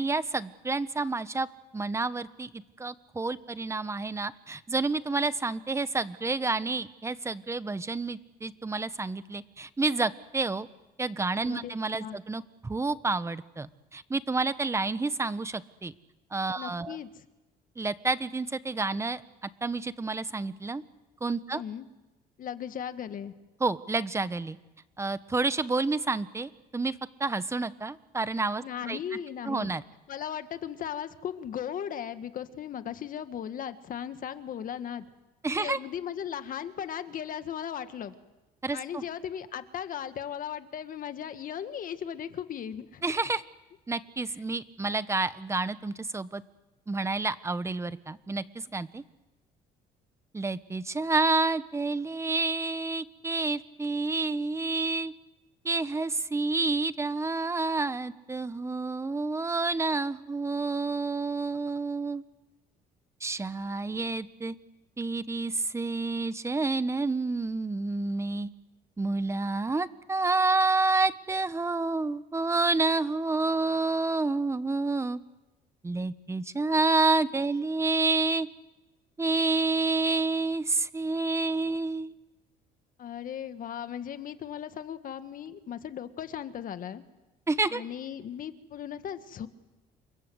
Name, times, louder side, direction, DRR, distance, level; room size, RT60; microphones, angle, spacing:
voice 1, 0.0-1.5 1.7-10.7 11.0-15.9 16.3-17.0 17.8-19.2 19.6-20.8 21.2-21.6 23.6-24.6 25.0-26.9 27.2-29.0 29.4-29.8 35.4-35.8 38.6-39.0 43.0-43.4 43.9-46.4 46.9-48.4 48.7-49.0 50.3-55.1 55.6-62.2 63.2-64.5 65.0-68.5 69.0-75.2 75.8-78.5 79.2-82.1 87.5-87.8, right 3 dB, 15° right, 14 dB, 1.1 m, -29 dB
voice 2, 16.6-17.2 21.5-21.9 22.4-23.3 28.6-29.7 30.1-35.1 35.6-38.1 38.7-43.0 83.0-87.0 87.7-89.5, left 9 dB, 55° left, 10 dB, 1.8 m, -37 dB
29.0 x 23.5 x 8.0 m, 1.1 s
cardioid pair, 110°, 17 cm